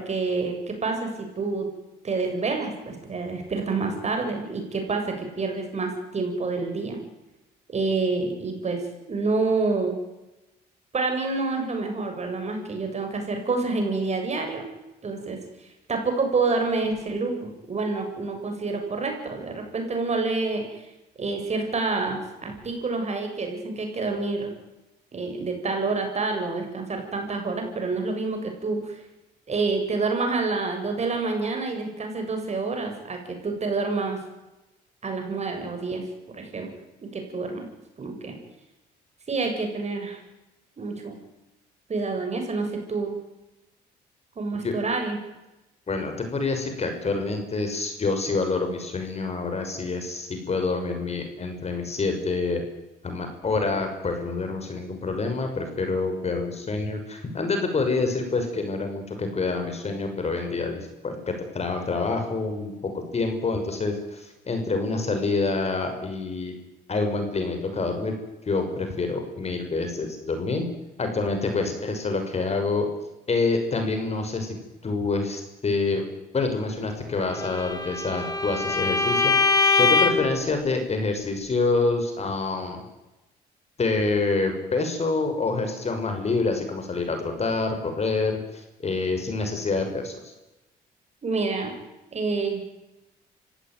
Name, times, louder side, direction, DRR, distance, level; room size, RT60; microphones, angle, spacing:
voice 1, 0.0-1.7 2.0-7.0 7.7-8.8 9.1-10.0 10.9-14.7 15.0-20.8 21.2-24.5 25.1-29.0 29.5-34.2 35.0-36.0 36.3-36.7 37.0-37.7 38.0-38.4 39.3-40.2 40.8-41.2 41.9-43.2 44.4-45.2 91.2-91.7 92.1-92.6, right 3 dB, 40° right, 4 dB, 7.4 m, -28 dB
voice 2, 45.9-52.6 53.0-66.5 66.9-68.2 68.5-70.6 71.0-72.9 73.3-74.6 74.8-76.1 76.3-82.9 83.8-90.3, left 3 dB, 40° left, 5 dB, 6.3 m, -27 dB
Bowed string instrument, 77.3-80.4, left 4 dB, 20° left, 3.5 m, -22 dB
26.0 x 16.5 x 9.6 m, 1.0 s
cardioid pair, 80°, 17 cm